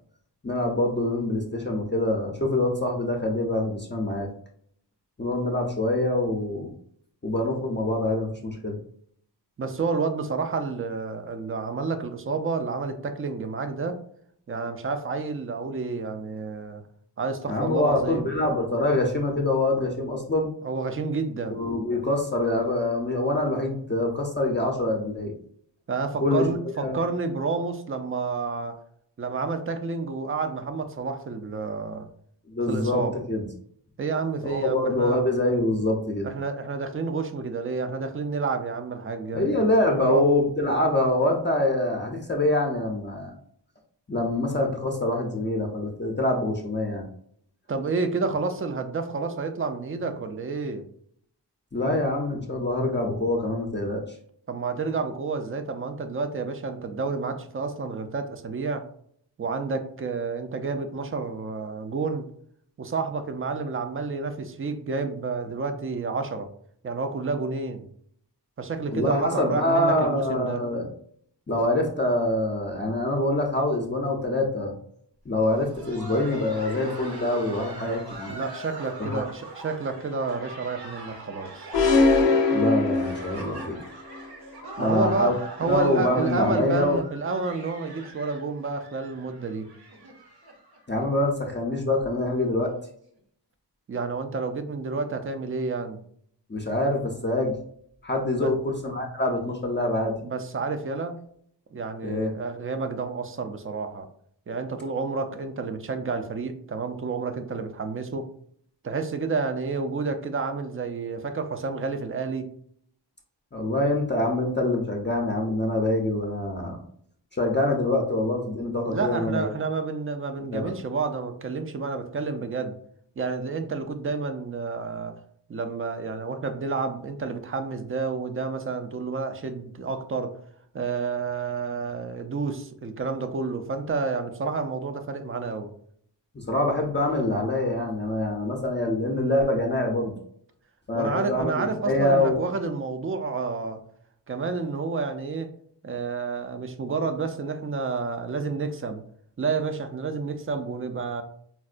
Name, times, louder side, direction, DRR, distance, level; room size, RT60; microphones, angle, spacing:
voice 1, 0.4-4.3 5.2-6.7 7.2-8.8 17.5-20.5 21.5-25.3 26.2-26.4 26.8-27.0 32.5-33.4 34.4-36.3 39.3-43.3 44.1-47.0 51.7-54.0 68.9-70.9 71.5-74.8 75.3-78.4 79.0-79.3 82.5-83.8 84.8-85.3 85.7-87.0 90.9-92.7 96.5-97.5 98.0-100.1 102.0-102.3 113.5-116.8 117.3-119.5 120.4-120.7 136.3-140.1 140.9-142.4, left 1 dB, 25° left, 0 dB, 0.5 m, -25 dB
voice 2, 9.6-14.0 14.5-16.8 17.2-18.3 20.6-21.6 25.9-28.8 29.2-32.1 32.7-33.1 34.0-35.3 36.2-39.6 39.9-40.2 47.7-50.8 54.5-58.8 59.4-62.3 62.8-66.5 66.8-67.9 68.6-70.6 78.3-81.7 84.8-85.3 85.6-89.7 93.9-96.0 98.4-98.5 100.2-101.2 101.7-104.1 104.5-108.3 108.8-112.5 118.8-122.7 123.2-125.2 125.5-130.4 130.7-135.7 140.9-143.8 144.3-145.5 145.8-149.0 149.4-151.2, right 4 dB, 35° right, 8 dB, 0.4 m, -30 dB
Laughter, 75.3-91.0 91.3-91.4 92.0-92.1 92.6-92.9 93.9-94.0, right 2 dB, 60° right, 0.8 m, -42 dB
sound 1, 81.7-83.7, left 3 dB, 85° left, 0.5 m, -21 dB
4.4 x 2.1 x 2.4 m, 0.65 s
wide cardioid pair, 60°, 42 cm